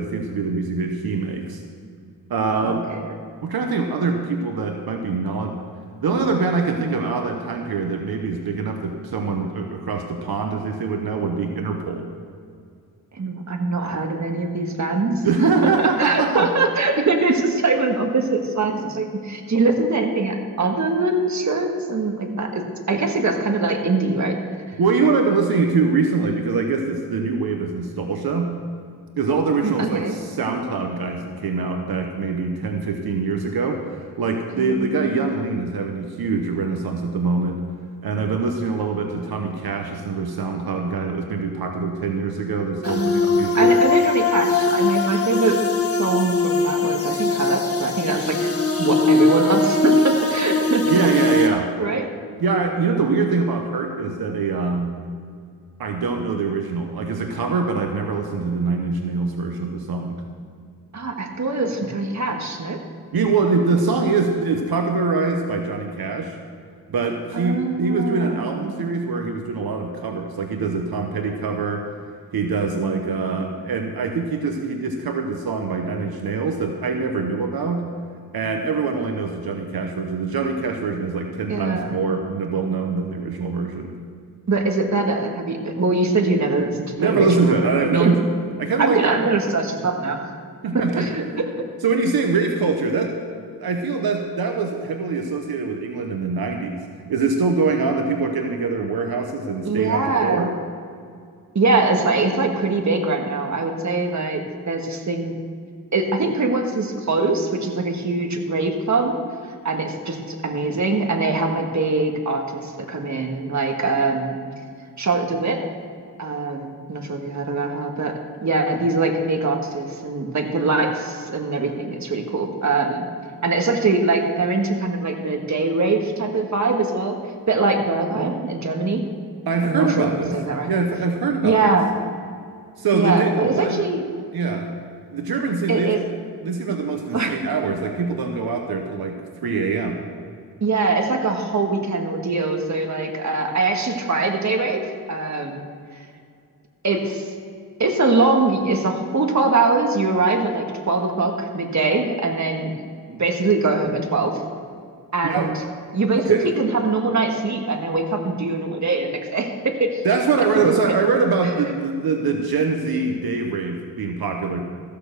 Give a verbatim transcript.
seems to be the music that he makes. Um, okay. I'm trying to think of other people that might be not. The only other band I can think of out of that time period that maybe is big enough that someone across the pond, as they say, would know would be Interpol. I've not heard of any of these bands. It's just like on opposite sides. It's like, do you listen to anything other than Strokes and like that? Is, I guess it goes kind of like indie, right? Well, you know what I've been listening to recently, because I guess this, the new wave is nostalgia, is all the original okay. like SoundCloud guys that came out back maybe ten, fifteen years ago. Like the, the guy Young Lean is having a huge renaissance at the moment. And I've been listening a little bit to Tommy Cash, another SoundCloud guy that was maybe popular ten years ago. There's so many I, I know Tommy Cash. I mean, my favorite song from that was, I think, Hurt. So I think that's like what everyone loves. yeah, yeah, yeah. Right? Yeah, you know, the weird thing about Hurt is that a, um, I don't know the original. Like, it's a cover, but I've never listened to the Nine Inch Nails version of the song. Ah, I thought it was from Johnny Cash, no? Yeah, well, the song is, is popularized by Johnny Cash. But he, he was doing an album series where he was doing a lot of covers. Like he does a Tom Petty cover, he does like, uh, and I think he just he just covered the song by Nine Inch Nails that I never knew about. And everyone only knows the Johnny Cash version. The Johnny Cash version is like ten yeah. times more well known than the original version. But is it better? Have you? Well, you said you never listened to it. Never listened to it. I have no. I kind of like. I'm going to search it up now. So when you say rave culture, that. I feel that that was heavily associated with England in the nineties. Is it still going on that people are getting together in warehouses and staying yeah. on the floor? Yeah, it's like it's like pretty big right now. I would say like there's this thing. It, I think Primworks is closed, which is like a huge rave club, and it's just amazing. And they have like big artists that come in, like um, Charlotte DeWitt. I'm not sure if you heard about her, but yeah, these are like big artists and like the lights and everything. It's really cool. Um, and it's actually like they're into kind of like the day rave type of vibe as well, a bit like Berghain in Germany. I've heard sure about this. Right. Yeah, I've heard about yeah. this. So yeah, the, but it's actually yeah, the Germans seem it, they, it, they seem to have the most insane hours. Like people don't go out there till like three a m. Yeah, it's like a whole weekend ordeal. So like uh, I actually tried a day rave. Um, It's it's a long, it's a whole twelve hours. You arrive at like twelve o'clock midday and then basically go home at twelve. And yeah. you basically can have a normal night's sleep and then wake up and do your normal day the next day. That's what I read about. I read about the, the, the Gen Z day rave being popular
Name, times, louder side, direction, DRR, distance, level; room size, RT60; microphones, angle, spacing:
voice 1, 0.0-1.6 2.3-2.9 3.4-5.6 6.0-12.1 15.2-16.5 24.8-28.5 29.2-37.6 38.0-43.7 50.9-51.8 52.4-54.9 55.8-60.2 63.1-66.4 66.9-71.8 72.3-77.9 78.3-83.9 87.0-88.2 88.6-89.1 90.6-91.1 91.8-93.1 93.6-100.5 129.5-130.4 130.6-131.8 132.8-133.8 134.3-134.7 135.1-136.0 136.4-140.0 155.2-155.5 156.2-156.4 160.0-164.6, right 4 dB, 85° right, 4 dB, 1.0 m, -23 dB
voice 2, 2.5-3.1 13.1-24.4 29.6-30.2 34.6-35.3 42.8-45.6 45.9-48.5 48.8-50.9 51.8-52.0 60.9-62.8 67.3-68.9 72.7-73.3 81.4-82.0 84.5-88.1 88.8-90.3 90.7-91.7 99.6-100.5 101.5-105.3 105.9-109.1 109.6-114.4 115.0-115.6 116.2-123.1 123.4-127.2 127.5-129.0 129.6-130.7 131.4-131.9 132.9-134.0 135.7-136.0 137.1-137.3 140.6-144.8 145.1-145.6 146.8-147.3 147.8-152.7 153.1-154.3 155.1-155.5 155.9-160.0 160.5-160.6, right 3 dB, 50° right, 3 dB, 1.5 m, -22 dB
sound 1, 42.8-51.5, left 3 dB, 40° left, 1.6 m, -20 dB
14.5 x 6.8 x 6.7 m, 2.2 s
cardioid pair, 70°, 36 cm